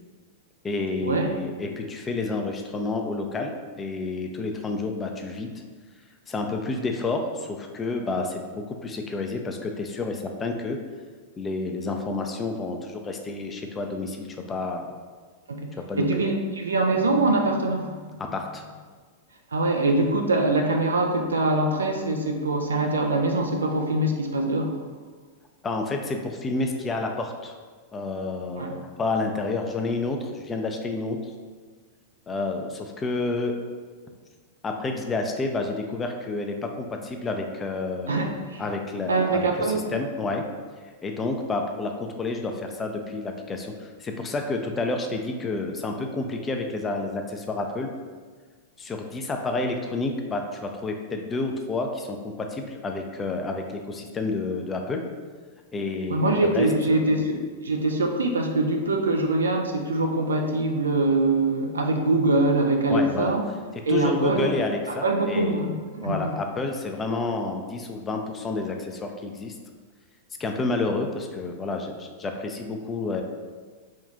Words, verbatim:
Ouais. et et puis tu fais les enregistrements au local et tous les trente jours, bah, tu vides. C'est un peu plus d'effort, sauf que, bah, c'est beaucoup plus sécurisé parce que tu es sûr et certain que les les informations vont toujours rester chez toi à domicile. Tu vas pas OK. tu vas pas Et tu vis l'oublier. tu vis en maison ou en appartement? Appart. Ah ouais, et du coup, tu la caméra que tu as à l'entrée, c'est c'est pour c'est à l'intérieur de la maison, c'est pas pour filmer ce qui se passe dehors? Bah, en fait, c'est pour filmer ce qu'il y a à la porte, Ouais. heu, pas à l'intérieur. J'en ai une autre, je viens d'acheter une autre, heu, sauf que après que je l'ai achetée, bah, j'ai découvert qu'elle est pas compatible avec, heu, avec le Avec avec le Megapixel? système, ouais, et donc, bah, pour la contrôler, je dois faire ça depuis l'application. C'est pour ça que tout à l'heure, je t'ai dit que c'est un peu compliqué avec les a les accessoires Apple. Sur dix appareils électroniques, bah, tu vas trouver peut-être deux ou trois qui sont compatibles avec, heu, avec l'écosystème de de Apple Ouais, moi, et j'ai le été, reste. j'ai été, j'ai été surpris parce que du peu que je regarde, c'est toujours compatible euh, avec Google, avec Ouais, Alexa. voilà. C'est Et toujours Google et Apple, Alexa Apple beaucoup. et voilà, Apple, c'est vraiment dix ou vingt pour cent des accessoires qui existent. Ce qui est un peu malheureux parce que voilà, j'- j'- j'apprécie beaucoup, ouais,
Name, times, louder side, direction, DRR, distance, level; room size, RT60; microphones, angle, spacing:
voice 1, 0.6-5.5 6.3-10.8 11.4-14.9 15.8-16.1 18.2-18.6 25.6-27.5 27.9-31.3 32.3-33.6 34.6-38.2 38.6-39.4 39.7-40.4 41.0-47.9 48.8-55.0 55.7-57.2 62.9-63.3 63.9-65.6 66.0-69.5 70.4-73.2, left 3 dB, 20° left, 3 dB, 0.5 m, -29 dB
voice 2, 16.0-18.2 19.5-24.8 28.6-28.7 38.1-38.6 39.1-39.8 56.1-63.4 63.9-64.5 64.9-66.3, right 2 dB, 75° right, 2 dB, 0.4 m, -23 dB
3.6 x 2.3 x 3.8 m, 1.5 s
figure-of-eight pair, 95°, 0 cm